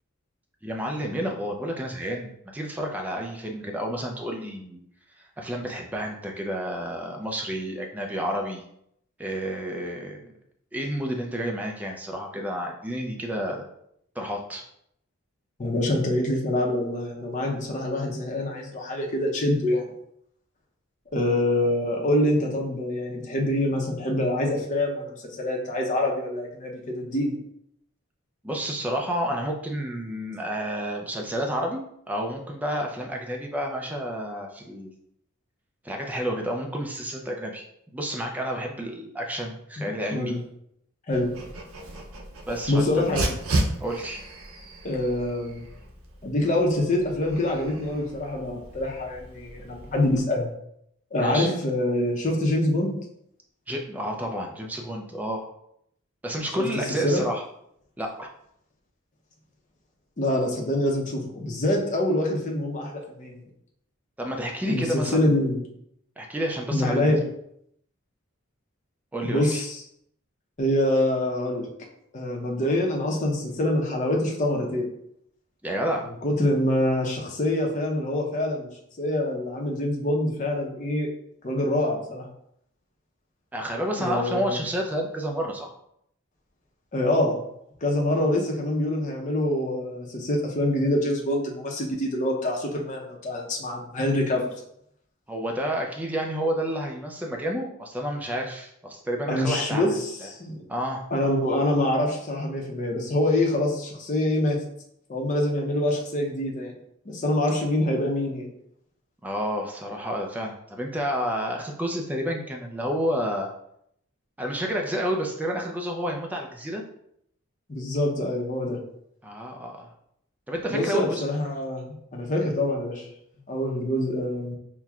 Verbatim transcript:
يا معلم ايه الاخبار؟ بقول لك انا زهقان، ما تيجي تتفرج على اي فيلم كده، او مثلا تقول لي افلام بتحبها انت كده، مصري اجنبي عربي. آه، ايه المود اللي انت جاي معاك يعني الصراحه كده؟ اديني كده اقتراحات. يا باشا انت جيت لي في ملعبي والله انا معاك بصراحه. الواحد زهقان عايز له حاجه كده تشده يعني. أه قول لي انت، طب يعني بتحب ايه مثلا؟ بتحب عايز افلام ولا مسلسلات؟ عايز عربي ولا اجنبي كده؟ اديني. بص الصراحه انا ممكن آه، مسلسلات عربي، او ممكن بقى افلام اجنبي بقى ماشيه في ال- في الحاجات الحلوه كده، او ممكن مسلسلات اجنبي. بص معاك، انا بحب الاكشن، خيال قول علمي. لي. حلو. بس بص فانت اقول لك حاجه. قول لي. أه اديك الاول سلسله افلام كده عجبتني قوي بصراحه، بقترحها يعني لما حد بيسالني. أه ماشي. عارف، أه شفت جيمس بوند؟ جي... اه طبعا جيمس بوند، اه بس مش كل شفت الاجزاء السلسله؟ الصراحه. لا. لا لا صدقني لازم تشوفه، بالذات اول واخر فيلم، هم احلى فيلمين فيه. طب ما تحكي لي كده السلسله مثلا. دي احكي لي عشان بس من انا. عينيا. قول لي قول لي. بص، هي هقول لك. آه، مبدئيا انا اصلا السلسله من حلاوتها شفتها مرتين، يا جدع. من كتر ما الشخصيه، فاهم اللي هو فعلا الشخصيه اللي عامل جيمس بوند فعلا ايه، راجل رائع بصراحه. آه، خلي بالك بس انا عارف ان هو اه. الشخصيات اتغيرت كذا مره، صح؟ آه، آه، كذا مره، ولسه كمان بيقولوا ان هيعملوا آه، سلسله افلام جديده جيمس بوند، الممثل الجديد اللي هو بتاع سوبرمان، لو بتاع تسمع عنه، هنري كافيل. هو ده اكيد يعني، هو ده اللي هيمثل مكانه، اصل انا مش عارف، اصل تقريبا انا اخر واحد مش عمل. بص، اه. انا انا ما اعرفش بصراحه مية في المية، بس هو ايه، خلاص الشخصيه ايه ماتت، فهم لازم يعملوا بقى شخصيه جديده يعني. بس انا ما اعرفش مين هيبقى مين يعني. اه الصراحه فعلا. طب انت اخر جزء تقريبا كان اللي هو، انا مش فاكر اجزاء قوي، بس تقريبا اخر جزء هو هيموت على الجزيره. بالظبط ايوه هو ده. اه اه اه. طب انت فاكر بص انا اول جزء؟ بصراحة، انا فاكر طبعا يا باشا اول جزء.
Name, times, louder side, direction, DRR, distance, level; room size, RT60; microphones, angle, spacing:
voice 1, 0.6-4.8 5.4-8.6 9.2-10.3 10.7-13.7 14.2-14.6 28.4-31.8 32.1-34.9 35.8-37.6 37.9-40.3 42.5-43.4 43.8-44.2 51.2-51.5 53.7-55.5 56.2-57.4 58.0-58.3 64.2-65.3 66.2-67.2 69.1-69.6 75.6-76.1 83.5-85.7 95.3-99.9 100.2-100.3 100.7-101.0 109.2-113.5 114.4-116.8 119.2-119.9 120.5-121.2, equal, 10° right, 1 dB, 0.3 m, -30 dB
voice 2, 15.6-19.9 21.1-27.4 39.8-40.4 41.1-41.3 42.7-43.3 44.8-45.6 46.2-50.5 51.1-52.9 56.6-56.7 57.0-57.2 60.2-63.4 64.7-65.6 66.7-67.2 69.2-69.8 70.6-71.7 72.1-74.9 76.2-78.7 79.0-81.1 81.4-82.3 84.0-84.6 86.9-87.4 87.8-94.5 99.3-100.6 101.1-104.6 105.1-106.7 107.1-108.5 117.7-118.8 120.7-123.0 123.5-124.6, left 1 dB, 35° left, 0 dB, 0.7 m, -25 dB
Dog, 41.1-50.2, right 2 dB, 80° right, 0.6 m, -34 dB
5.7 x 2.1 x 2.3 m, 0.73 s
head